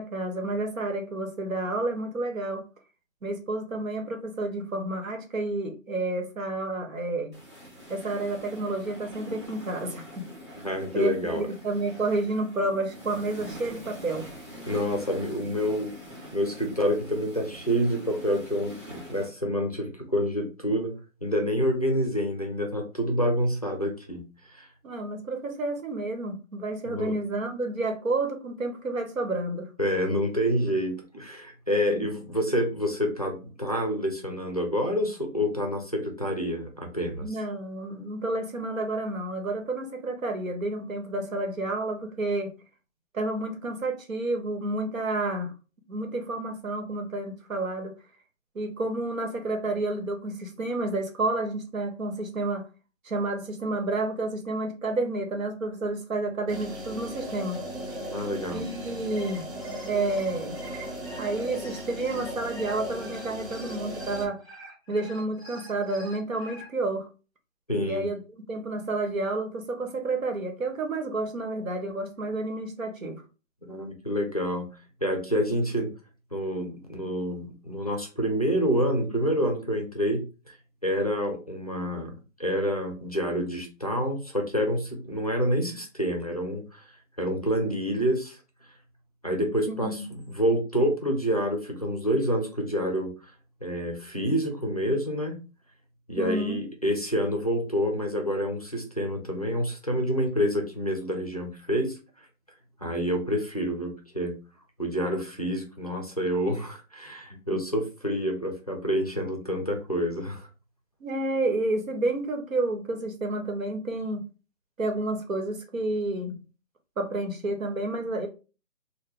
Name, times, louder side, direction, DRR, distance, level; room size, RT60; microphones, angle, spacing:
voice 1, 0.0-2.6 3.2-7.3 7.9-10.0 10.9-14.3 24.8-29.7 31.9-32.0 37.2-42.5 43.1-45.5 45.9-47.9 48.5-52.6 53.0-57.6 58.5-59.5 59.8-60.5 61.2-64.4 64.9-67.1 67.8-68.2 68.5-73.2 89.7-90.0 96.2-96.6 107.5-107.6 111.0-114.2 114.8-116.3 117.0-118.3, right 2 dB, 90° right, 4 dB, 1.1 m, -30 dB
sound 1, 7.3-19.3, equal, 20° right, 0.9 m, -44 dB
voice 2, 10.6-11.5 14.7-15.9 16.3-20.9 21.2-24.7 26.9-27.1 29.8-37.3 58.0-58.6 67.7-68.1 73.6-74.7 75.0-75.9 76.3-80.6 80.8-82.1 82.4-86.8 87.2-88.4 89.2-93.1 93.6-95.4 96.1-102.0 102.8-104.3 104.8-110.5, equal, 30° left, 1 dB, 0.4 m, -28 dB
fridge compressor hum noises, 56.5-64.3, equal, 55° right, 1.1 m, -37 dB
sound 2, 58.9-66.7, right 1 dB, 5° right, 1.1 m, -46 dB
3.0 x 2.1 x 3.6 m, 0.33 s
hypercardioid pair, 170°, 39 cm